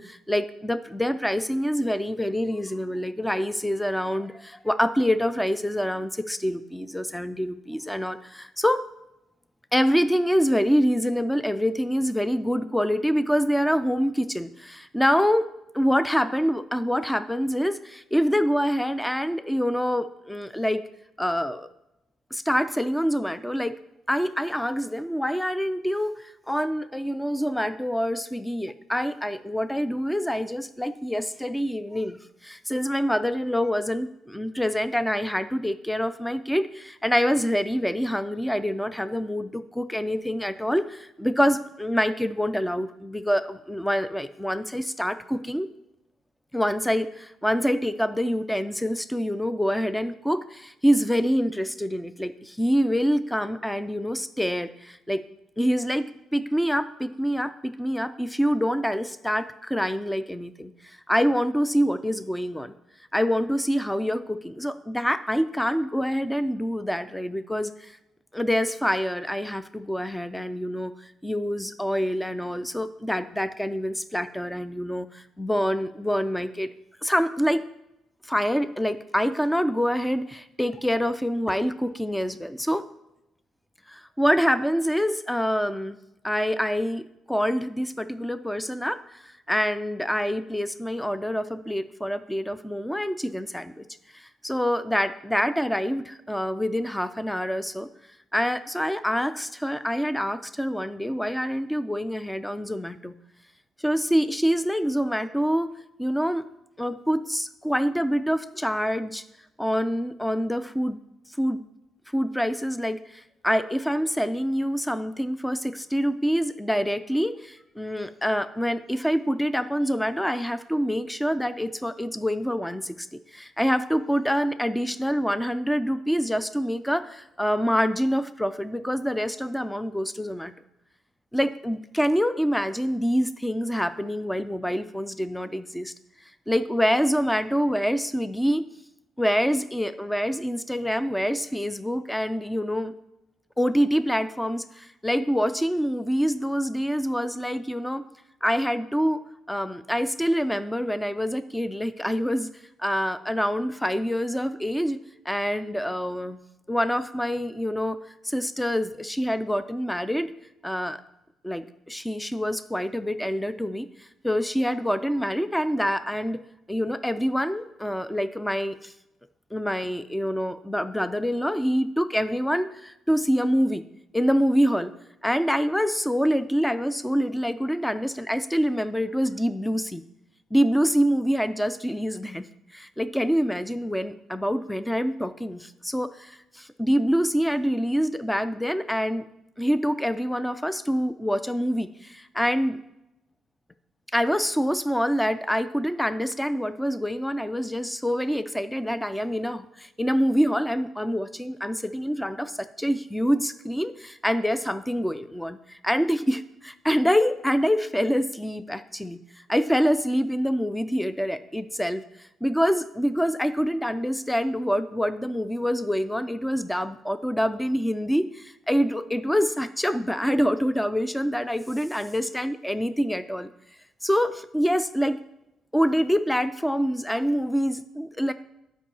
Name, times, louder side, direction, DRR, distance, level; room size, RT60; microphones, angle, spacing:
voice 1, 0.0-8.8 9.7-15.5 15.7-20.8 21.2-21.7 22.3-23.7 24.1-45.7 46.5-55.2 55.6-62.7 63.1-68.0 68.3-76.7 77.0-77.7 78.3-82.9 83.9-86.0 86.2-89.2 89.5-93.8 94.1-97.9 98.3-103.2 103.8-105.7 106.0-106.5 106.8-109.2 109.6-111.0 111.4-111.6 112.1-130.5 131.3-135.9 136.5-138.7 139.2-142.9 143.6-148.0 148.4-149.2 149.5-152.5 152.8-155.0 155.3-156.4 156.7-158.0 158.2-160.3 160.6-161.0 161.4-166.4 166.7-168.9 169.5-173.8 174.1-174.9 175.2-180.0 180.5-182.5 182.7-189.2 189.6-192.8 194.1-209.2 209.5-212.0 212.4-223.5 224.0-225.2 225.7-228.3, equal, 5° left, 11 dB, 0.5 m, -26 dB
10.0 x 5.4 x 7.0 m, 0.88 s
cardioid pair, 90°, 0 cm